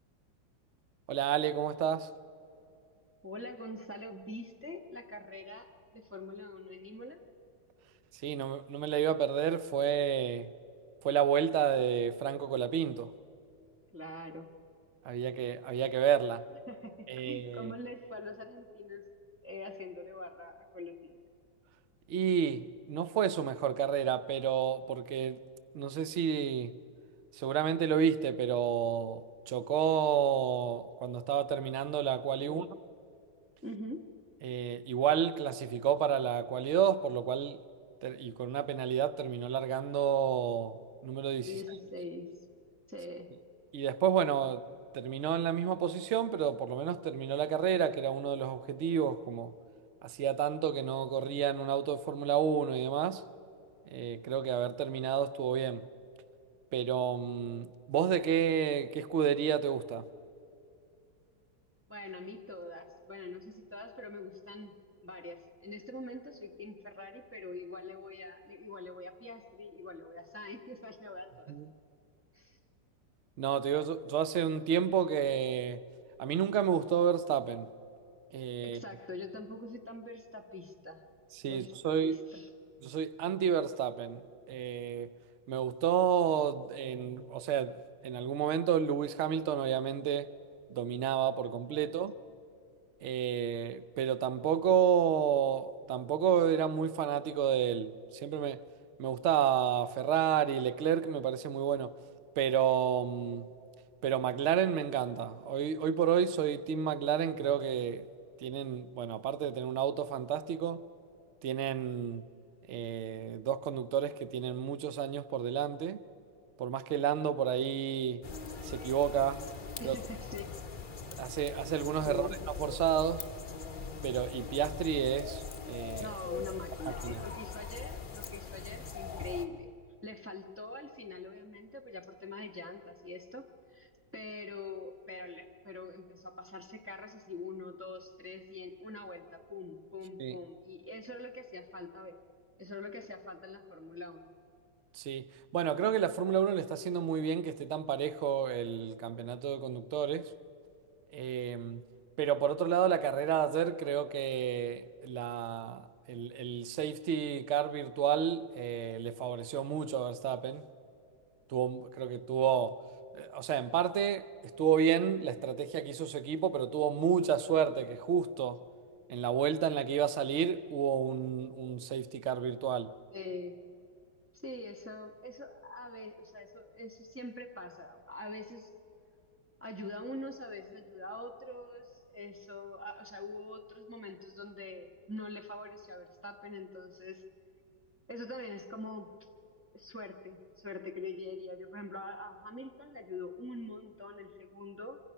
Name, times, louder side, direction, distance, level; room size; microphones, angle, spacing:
voice 1, 1.1-2.1 8.2-10.5 11.0-13.1 15.0-16.4 17.1-17.7 22.1-25.4 25.7-26.7 27.3-32.6 34.4-37.6 38.0-41.5 43.7-44.6 44.9-49.5 50.0-53.2 53.9-55.8 56.7-60.1 71.5-71.7 73.4-75.8 76.2-77.7 78.3-78.8 81.3-82.2 82.8-85.1 85.5-90.3 90.7-92.1 93.0-98.6 99.0-101.9 102.4-103.5 104.0-108.1 108.4-110.8 111.4-112.2 112.7-116.0 116.6-118.2 118.6-119.4 119.8-120.0 121.2-122.3 122.6-123.3 124.0-125.4 125.7-126.1 126.9-127.2 140.2-140.4 144.9-145.2 145.5-150.3 151.1-151.8 152.2-155.8 156.1-160.6 161.5-162.8 163.1-164.3 164.6-168.6 169.1-172.9, right 8 dB, 85° right, 0.6 m, -30 dB
voice 2, 3.2-5.7 5.9-7.2 13.9-14.5 16.7-19.0 19.4-21.1 32.4-32.7 33.6-34.1 41.4-42.3 42.9-43.3 61.9-64.7 65.0-71.5 72.3-72.6 78.6-81.0 81.4-81.7 82.0-82.5 91.8-92.0 119.8-120.6 122.0-122.4 126.0-129.7 130.0-142.2 142.6-144.3 173.1-173.6 174.4-178.7 179.6-187.2 188.1-189.3 189.7-195.0, left 2 dB, 10° right, 0.9 m, -44 dB
sound 1, 118.2-129.5, left 5 dB, 35° left, 0.8 m, -42 dB
26.5 x 24.5 x 5.6 m
omnidirectional pair, 2.1 m